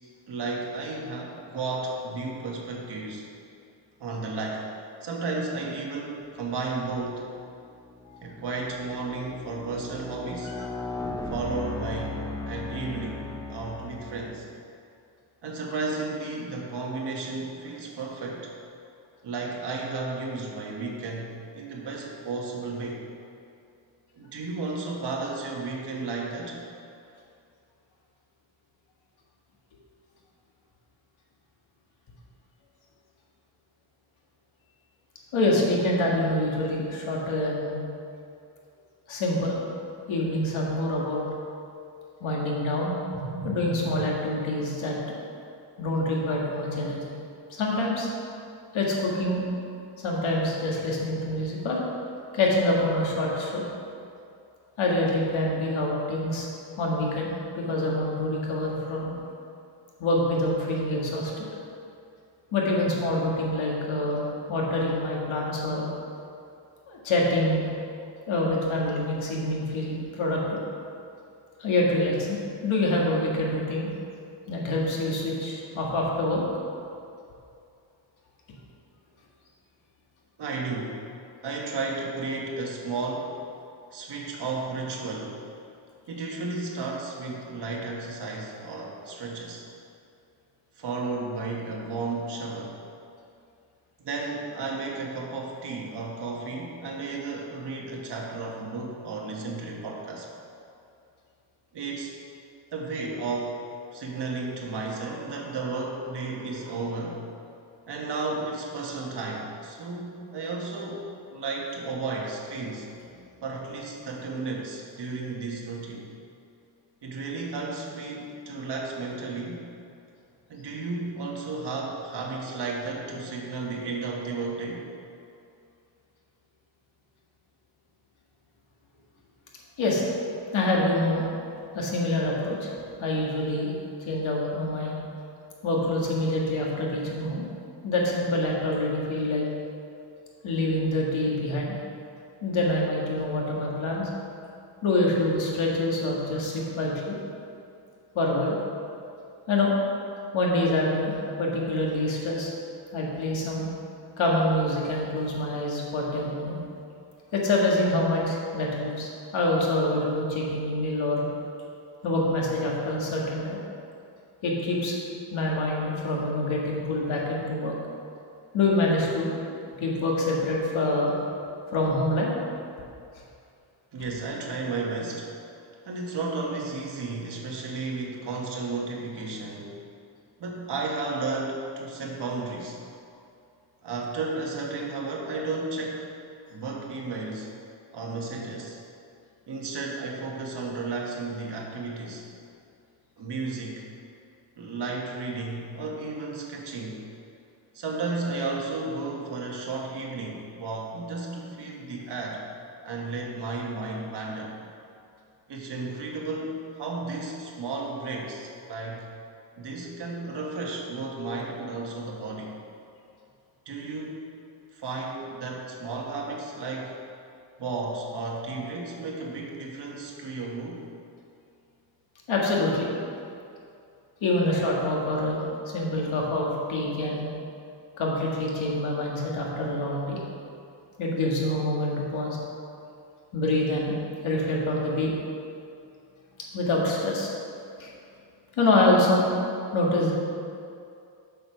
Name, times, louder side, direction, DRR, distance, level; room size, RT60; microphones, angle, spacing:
voice 1, 0.3-3.3 4.0-4.7 5.0-7.3 8.2-10.5 11.3-14.4 15.4-18.5 19.2-23.0 24.1-26.6 80.4-81.0 81.4-83.4 83.9-85.4 86.1-89.6 90.8-92.7 94.0-100.3 101.7-102.1 102.7-103.6 103.9-107.3 107.9-112.9 113.4-116.1 117.0-119.7 120.5-124.9 173.9-175.3 175.8-179.8 180.4-182.8 183.8-186.1 186.5-187.5 187.9-188.8 189.5-192.3 193.2-193.8 194.6-197.0 197.7-202.4 202.8-204.5 205.5-209.0 209.6-212.5 213.6-214.2 214.7-216.9 217.6-220.9, right 3 dB, 60° right, -2 dB, 1.5 m, -33 dB
sound 1, 7.1-7.2 7.7-14.5, left 3 dB, 10° left, 0.5 m, -37 dB
voice 2, 35.3-37.8 39.1-39.6 40.1-41.2 42.2-45.2 45.8-47.0 47.5-48.1 48.7-49.4 50.0-51.8 52.3-53.6 54.8-56.5 56.8-59.1 60.0-61.5 62.5-64.2 64.5-65.8 66.9-67.7 68.3-70.6 71.6-73.9 74.5-76.4 129.8-130.1 130.5-131.3 131.7-132.7 133.0-133.7 134.0-135.0 135.6-137.5 137.8-139.4 140.4-141.8 142.4-144.1 144.8-147.2 148.2-148.6 149.5-149.7 150.3-152.5 152.9-153.7 154.2-156.6 157.3-161.3 162.0-163.6 164.4-165.0 165.3-167.7 168.5-169.3 169.7-171.1 171.7-172.3 222.3-222.9 224.2-227.3 228.0-230.2 231.0-232.4 233.3-235.1 236.5-237.3 237.8-237.9 238.6-239.2 239.7-240.1, left 1 dB, 85° left, -3 dB, 1.9 m, -26 dB
7.7 x 6.3 x 5.8 m, 2.5 s
wide cardioid pair, 165°, 46 cm